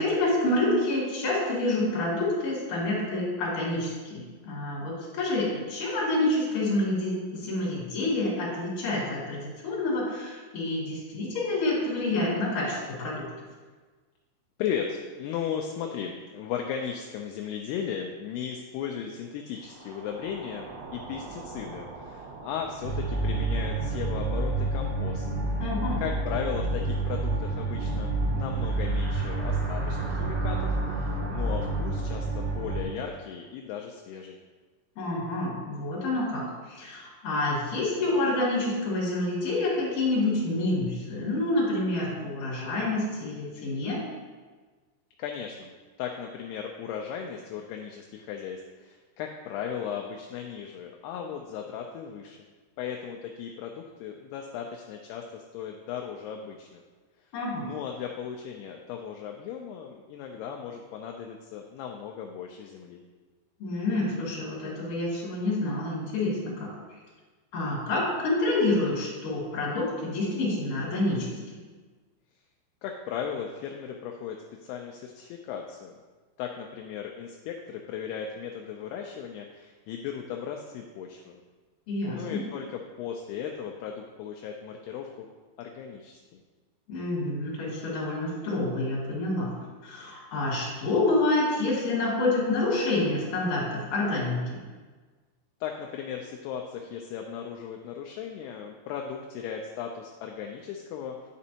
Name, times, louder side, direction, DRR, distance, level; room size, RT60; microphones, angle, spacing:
voice 1, 0.0-13.3 25.6-26.0 35.0-44.0 57.3-57.7 63.6-66.7 67.5-71.3 81.9-82.4 86.9-89.5 89.8-94.6, left 2 dB, 40° left, -6 dB, 2.7 m, -28 dB
voice 2, 14.6-25.3 26.0-34.4 45.2-45.7 46.0-52.4 52.8-56.8 57.6-63.0 72.8-75.9 76.4-81.4 82.1-85.3 85.6-86.4 95.6-101.3, left 8 dB, 85° left, 2 dB, 2.4 m, -36 dB
sound 1, 19.5-26.1 26.4-26.5 28.5-32.0, right 3 dB, 90° right, 4.0 m, -44 dB
sound 2, 22.8-32.8, right 2 dB, 60° right, 2.7 m, -29 dB
9.8 x 5.1 x 2.8 m, 1.4 s
omnidirectional pair, 5.0 m